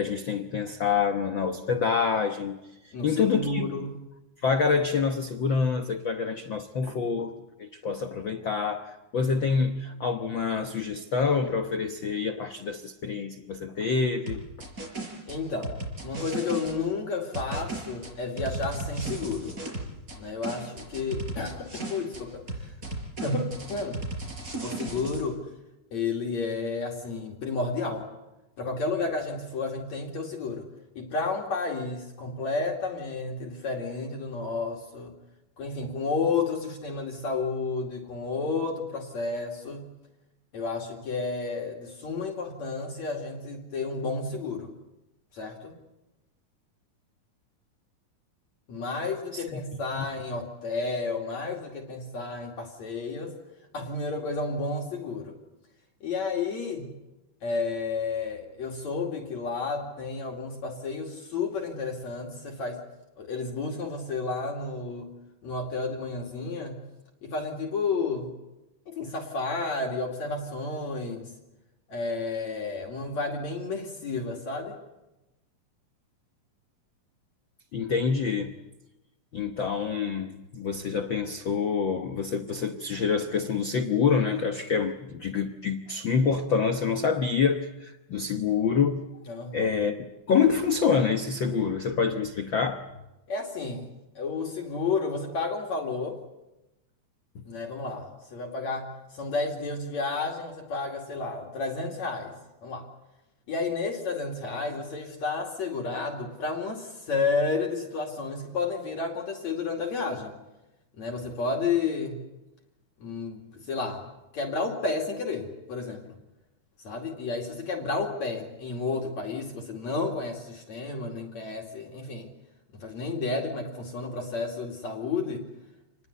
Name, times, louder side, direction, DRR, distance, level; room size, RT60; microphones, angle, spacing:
voice 1, 0.0-2.6 2.8-3.7 4.4-14.4 49.3-49.6 50.0-50.1 77.7-78.5 79.3-89.0 89.5-92.8, left 5 dB, 75° left, 6 dB, 1.1 m, -27 dB
voice 2, 2.9-4.0 15.3-15.7 16.0-19.6 20.2-22.7 23.2-24.0 24.6-25.5 25.9-28.1 28.6-30.7 31.0-35.1 35.6-39.9 40.5-44.7 45.3-45.8 48.7-53.3 53.7-55.3 56.0-56.9 57.4-62.8 63.2-65.1 65.4-66.8 67.2-68.3 68.9-71.3 71.9-74.8 89.3-89.7 93.3-96.2 97.4-102.3 102.6-102.9 103.5-110.3 110.9-112.2 113.0-114.1 114.3-116.2 116.8-122.3 122.7-125.4, left 4 dB, 55° left, 1 dB, 3.6 m, -31 dB
sound 1, 14.3-16.8 17.3-20.2 20.4-22.2 22.5-25.2, right 2 dB, 25° right, 5.8 m, -35 dB
28.5 x 20.5 x 8.2 m, 0.99 s
omnidirectional pair, 3.9 m